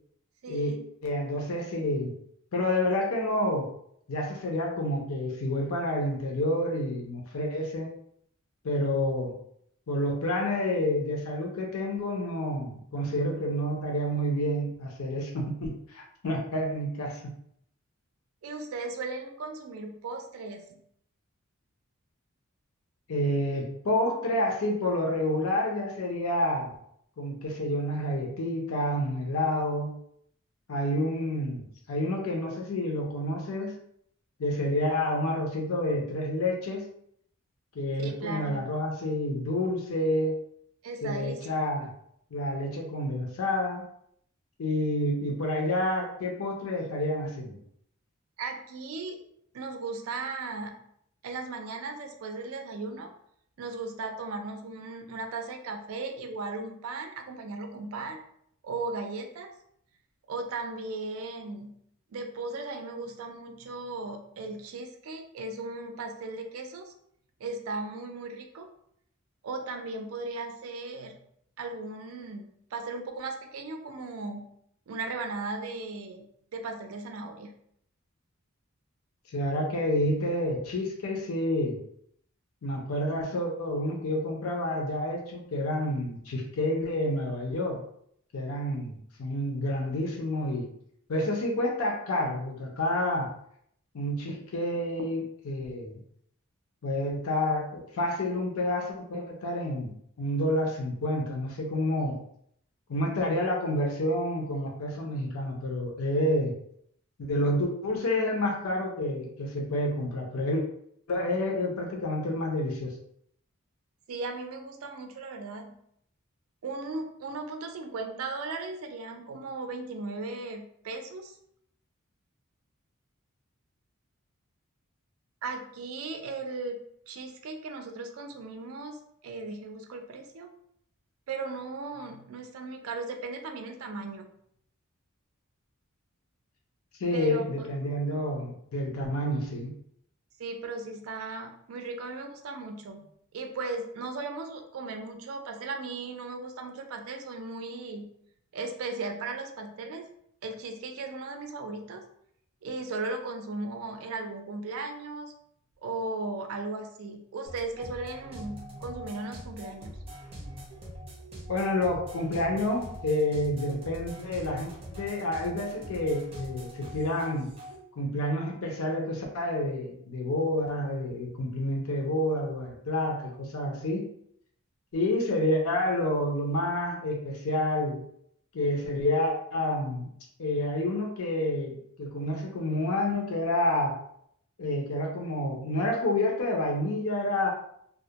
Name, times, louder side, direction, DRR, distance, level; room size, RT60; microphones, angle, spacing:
voice 1, 0.4-0.8 18.4-20.7 38.0-38.7 40.8-41.4 48.4-49.2 49.5-50.8 51.2-53.1 53.6-58.2 58.6-59.5 60.3-61.8 62.1-66.9 67.4-68.7 69.4-71.1 71.6-74.4 74.9-76.2 76.5-77.5 114.1-115.8 116.6-121.3 125.4-126.8 127.1-130.5 131.3-134.3 137.1-137.4 140.4-148.1 148.5-150.1 150.4-152.0 152.6-155.3 155.8-159.9, right 3 dB, 80° right, 5 dB, 0.4 m, -37 dB
voice 2, 1.0-2.1 2.5-3.7 4.1-7.9 8.6-9.3 9.9-17.2 23.1-26.7 27.2-30.0 30.7-33.7 34.4-36.8 37.7-40.4 41.0-41.9 42.3-43.8 44.6-47.6 79.3-81.8 82.6-87.8 88.3-90.7 91.1-93.3 93.9-96.0 96.8-102.2 102.9-106.5 107.2-110.6 111.1-112.9 137.0-139.7 161.5-167.5 168.0-174.0 174.9-178.0 178.5-180.1 180.4-184.0 184.6-187.5, left 1 dB, 90° left, 1 dB, 0.5 m, -29 dB
sound 1, 157.5-167.8, equal, 30° right, 0.6 m, -43 dB
2.3 x 2.1 x 2.8 m, 0.69 s
head